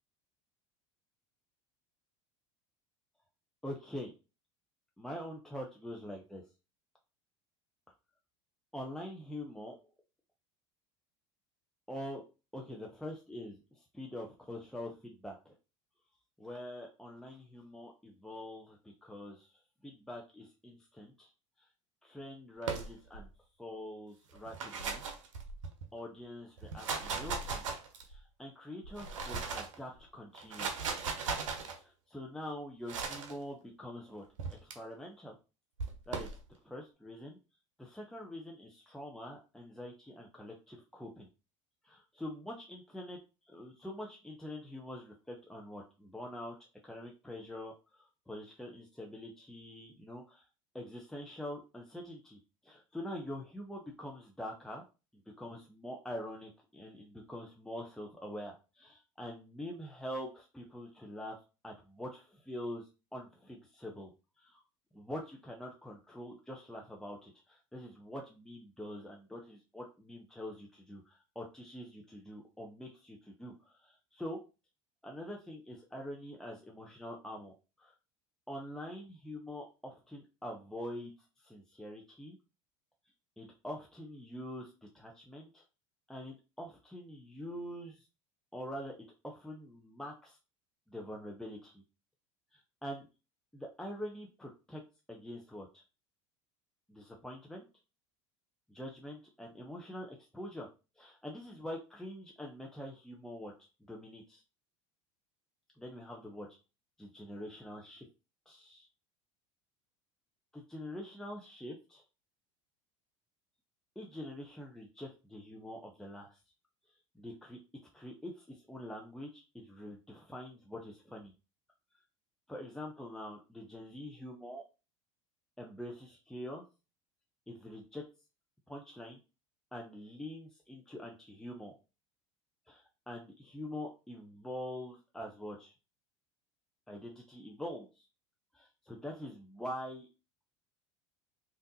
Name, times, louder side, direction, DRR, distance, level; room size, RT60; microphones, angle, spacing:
voice 1, 3.6-4.1 5.0-6.4 8.7-9.8 11.9-12.2 12.5-15.6 16.4-19.5 19.8-21.3 21.6-21.7 22.0-23.3 23.6-25.0 25.9-27.6 28.1-31.0 31.7-34.2 34.6-35.4 36.1-36.4 36.6-37.4 37.8-41.3 41.8-43.2 43.4-46.5 46.8-50.5 50.7-54.8 55.4-61.4 61.6-64.1 64.4-64.6 64.9-74.4 75.0-77.9 78.5-81.1 81.4-82.4 83.4-85.6 86.1-88.0 88.5-88.9 89.2-90.4 90.9-91.8 92.5-93.1 93.5-94.8 95.1-95.8 96.9-97.6 98.7-100.7 101.0-103.5 103.9-104.4 105.8-106.5 107.0-108.1 108.5-108.9 110.5-112.0 114.0-116.4 117.1-117.6 117.9-121.3 122.5-124.7 125.6-126.6 127.5-128.0 128.7-129.2 129.7-131.8 132.7-135.7 136.9-138.1 138.5-140.1, left 1 dB, 5° left, 0 dB, 0.6 m, -45 dB
sound 1, 22.6-23.3 24.3-25.9 26.6-28.2 28.8-29.8 30.3-31.8 32.9-33.3 34.4-34.7 35.8-36.4, right 5 dB, 80° right, 0.7 m, -38 dB
3.4 x 2.5 x 2.7 m, 0.30 s
hypercardioid pair, 80°, 16 cm